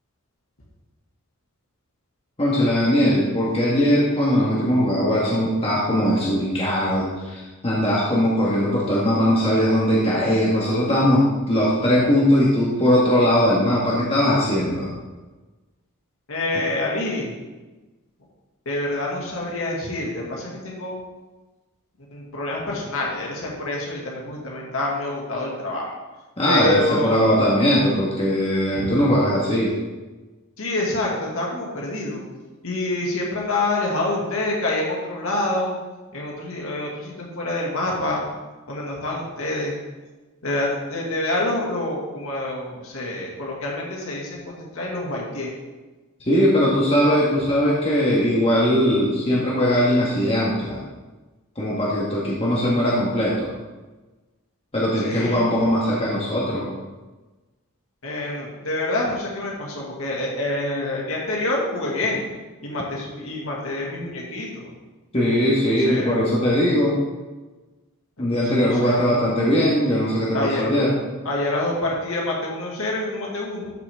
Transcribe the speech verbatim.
Cónchale, Daniel, porque ayer cuando nos metimos a jugar Warzone estabas como desubicado, andabas como corriendo por todo el mapa, no sabías dónde caer, nosotros estábamos los tres juntos y tú por otro lado del mapa, ¿qué estabas haciendo? Eh, Ali, de verdad no sabría decirte. Lo que pasa es que tengo mm, problemas personales, debe ser por eso y también porque también estaba muy agotado del trabajo. Ah, debe ser por Pero agotamiento, porque tú no juegas así. sí, exacto, estaba como perdido y siempre andaba alejado de ustedes, caía en otro lado, en otros si- en otros sitios fuera del mapa, donde no estaban ustedes. De, ver- de, de verdad, lo, lo- como se, coloquialmente se dice en Counter-Strike, los baiteé. Sí, pero tú sabes, tú sabes que igual siempre juega alguien así ancla, como para que tu equipo no se muera completo, pero tienes que jugar un Sí, poco más cerca de nosotros. Em, de verdad no sé qué me pasó, porque el, el- el día anterior jugué bien y maté, su, y maté mis muñequitos. Sí, sí, por Entonces, eso te digo. Un día entonces anterior no jugaste sé. bastante bien, yo no sé qué te pasó Ayer, ayer. ayer las dos partidas maté uno cero y uno maté uno.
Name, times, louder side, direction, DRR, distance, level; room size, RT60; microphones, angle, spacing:
voice 1, 2.4-14.9 26.4-29.8 46.2-50.8 51.5-53.5 54.7-56.7 65.1-67.0 68.2-71.0, equal, 25° left, -6 dB, 1.5 m, -20 dB
voice 2, 16.3-17.3 18.7-21.0 22.1-25.9 26.4-27.2 28.8-28.9 30.6-32.2 32.6-35.8 36.1-38.2 38.7-39.8 40.4-45.5 55.0-55.5 58.0-62.2 62.6-64.7 65.7-66.2 68.2-69.1 70.3-70.6 71.3-73.7, left 2 dB, 65° left, -3 dB, 2.1 m, -27 dB
12.5 x 6.1 x 3.6 m, 1.2 s
head